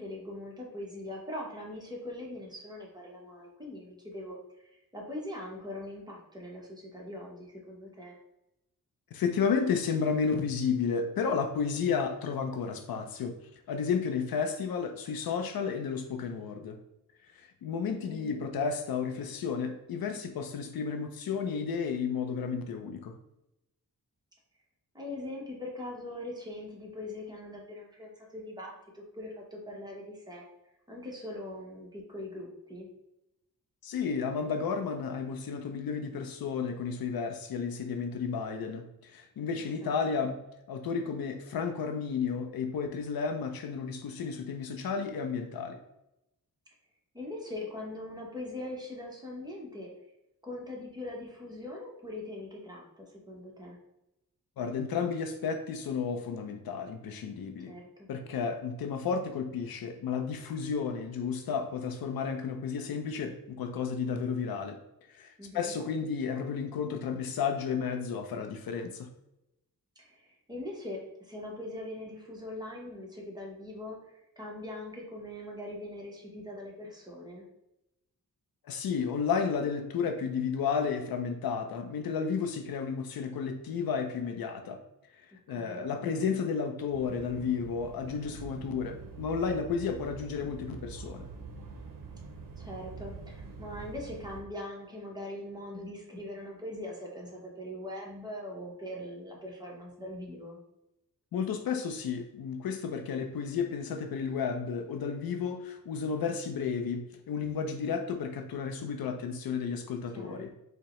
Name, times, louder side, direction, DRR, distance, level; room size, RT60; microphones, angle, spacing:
voice 1, 0.0-8.2 18.1-18.5 24.9-30.4 30.9-32.9 39.5-40.1 47.1-49.9 50.4-53.8 57.6-58.1 65.4-65.7 70.0-77.5 85.5-85.9 92.6-100.6 110.1-110.5, left 1 dB, 10° right, -2 dB, 0.9 m, -42 dB
voice 2, 9.1-13.4 13.7-16.8 17.6-23.2 33.8-40.4 40.7-45.8 54.6-57.7 58.1-64.8 65.1-69.1 78.6-84.8 85.5-91.3 101.3-110.5, left 6 dB, 75° left, 6 dB, 0.5 m, -32 dB
sound 1, 86.9-94.4, right 4 dB, 65° right, 0.6 m, -45 dB
4.6 x 2.1 x 3.0 m, 0.88 s
wide cardioid pair, 110°, 36 cm